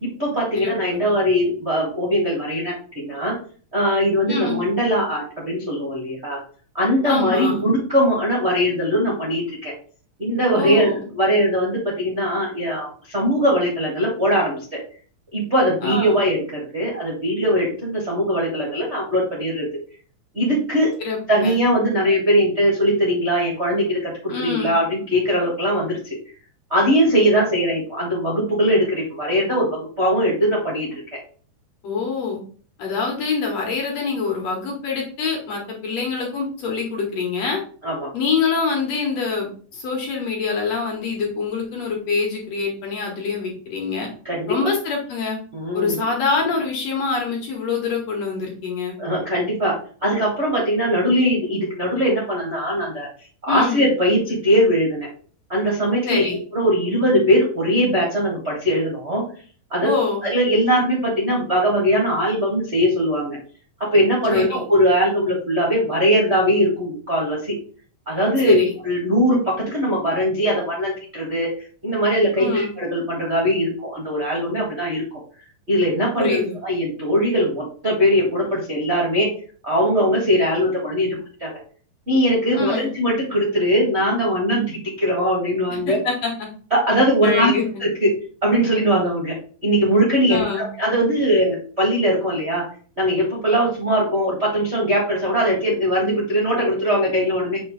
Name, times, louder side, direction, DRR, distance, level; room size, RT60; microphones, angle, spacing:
voice 1, 0.0-3.3 3.7-6.4 6.7-9.7 10.2-14.8 15.3-19.7 20.3-20.9 21.3-26.2 26.7-31.2 37.8-38.1 44.2-44.6 45.5-46.0 49.0-53.1 53.4-55.1 55.5-56.2 56.5-59.3 59.7-59.9 60.2-63.4 63.8-67.6 68.1-71.5 71.8-75.0 75.7-79.3 79.6-81.6 82.1-84.7 85.0-86.0 86.7-87.5 87.8-88.2 88.4-89.3 89.6-92.6 93.0-97.6, equal, 35° right, -4 dB, 1.1 m, -20 dB
voice 2, 0.5-1.0 4.3-4.6 7.0-7.6 10.5-11.0 15.8-16.2 21.0-21.6 24.3-24.7 31.8-32.4 32.8-37.6 38.1-44.1 44.5-45.4 45.7-49.0 53.5-53.8 56.1-56.4 59.8-60.2 64.3-64.6 68.4-68.7 72.4-72.7 76.2-76.6 82.5-82.9 85.9-86.3 87.2-87.6 90.3-90.7, left 4 dB, 60° left, 0 dB, 2.3 m, -25 dB
6.7 x 3.8 x 3.9 m, 0.43 s
omnidirectional pair, 3.8 m